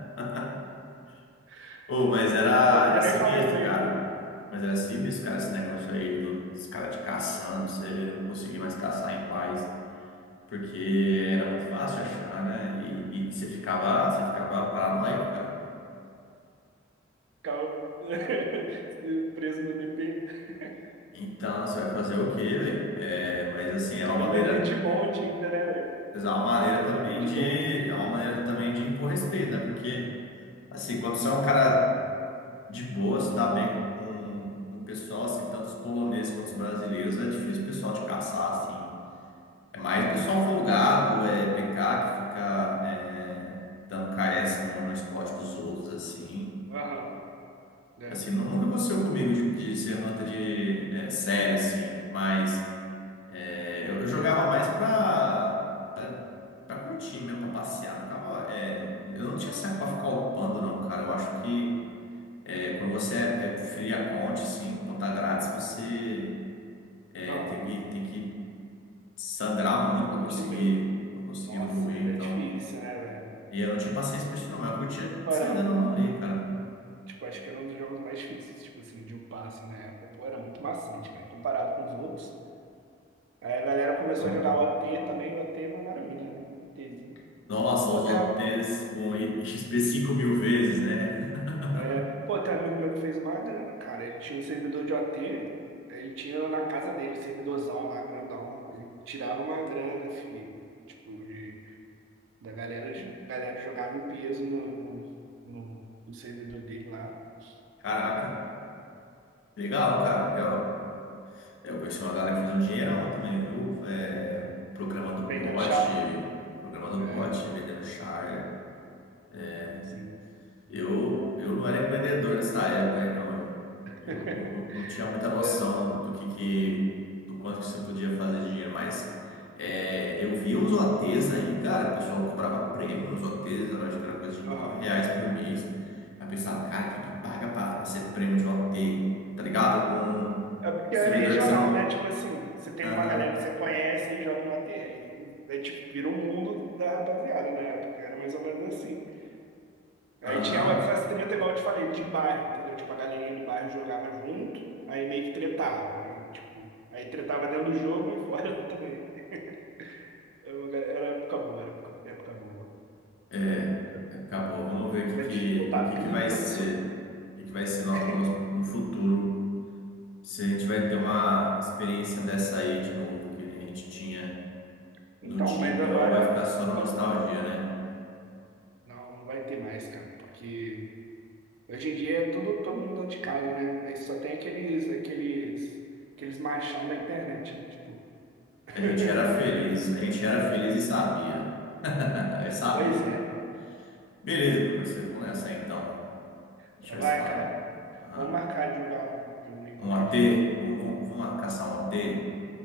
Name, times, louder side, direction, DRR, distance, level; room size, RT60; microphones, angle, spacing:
voice 1, 0.2-0.6 1.9-3.9 4.5-9.7 10.5-15.6 21.1-24.6 26.1-30.1 30.7-31.9 32.7-38.9 39.7-43.6 43.9-46.5 48.1-52.6 53.3-55.6 56.0-56.2 56.7-61.8 62.5-66.4 67.1-68.4 69.2-70.9 71.2-72.5 73.5-76.5 84.2-84.4 87.5-91.9 103.0-103.1 107.8-108.4 109.6-110.7 111.6-114.5 114.8-116.2 116.6-118.4 119.3-119.9 120.7-123.5 124.0-126.9 127.3-129.0 129.6-135.7 136.2-139.0 139.4-140.4 141.1-141.7 142.8-143.2 150.2-150.8 163.3-163.7 164.1-166.8 167.4-169.3 170.3-174.4 175.2-177.7 188.7-191.5 191.8-193.0 194.2-195.9 196.8-197.4 198.0-198.3 199.8-202.2, left 1 dB, 70° left, 0 dB, 0.4 m, -29 dB
voice 2, 1.5-1.9 2.7-3.9 10.8-11.0 17.4-20.7 24.1-26.0 26.7-27.9 46.7-47.2 48.0-48.2 67.3-67.6 70.1-70.7 71.5-73.3 75.2-75.6 77.1-82.3 83.4-87.1 87.9-88.4 91.7-95.5 95.9-100.5 101.1-101.6 102.4-105.0 105.4-105.8 106.1-107.1 107.4-107.5 115.3-115.9 117.0-117.3 119.9-120.2 123.9-125.0 125.4-125.6 134.4-134.9 140.6-149.0 150.2-156.7 156.9-159.0 159.3-160.1 160.4-162.7 163.9-164.0 165.2-166.7 167.9-168.2 175.2-176.4 176.7-176.9 178.9-180.8 181.7-185.7 186.2-188.0 188.7-189.7 192.7-193.2 196.9-197.5 198.2-200.2, right 3 dB, 70° right, 3 dB, 0.3 m, -32 dB
2.5 x 2.5 x 2.9 m, 2.4 s
head